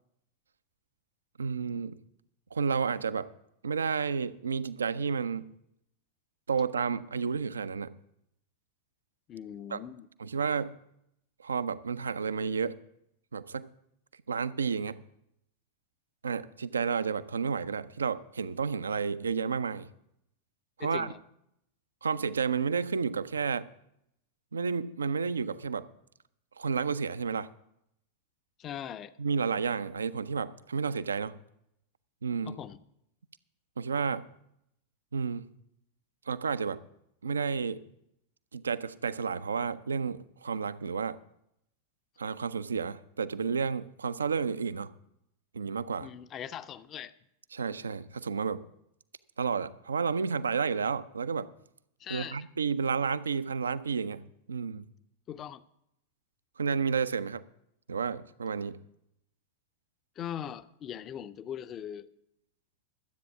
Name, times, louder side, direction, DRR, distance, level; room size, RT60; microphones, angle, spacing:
voice 1, 1.4-2.0 2.5-3.3 3.6-5.5 6.5-7.9 9.7-9.8 10.2-10.8 11.4-12.8 13.3-13.7 14.3-15.0 16.2-19.9 20.8-21.1 22.0-23.7 24.5-25.9 26.6-27.5 29.2-31.3 32.2-32.6 33.8-34.2 35.1-35.5 36.3-36.8 37.2-37.8 38.5-41.2 42.2-44.9 45.5-46.1 47.5-48.7 49.4-51.5 52.1-54.9 56.6-57.4 57.9-58.8, right 5 dB, 70° right, 16 dB, 0.5 m, -31 dB
voice 2, 9.3-10.1 20.8-21.2 28.6-29.1 32.5-32.8 46.0-47.1 52.0-52.5 55.3-55.6 60.2-62.1, left 9 dB, 30° left, 14 dB, 0.5 m, -40 dB
12.5 x 8.3 x 7.0 m, 0.78 s
figure-of-eight pair, 90°, 0 cm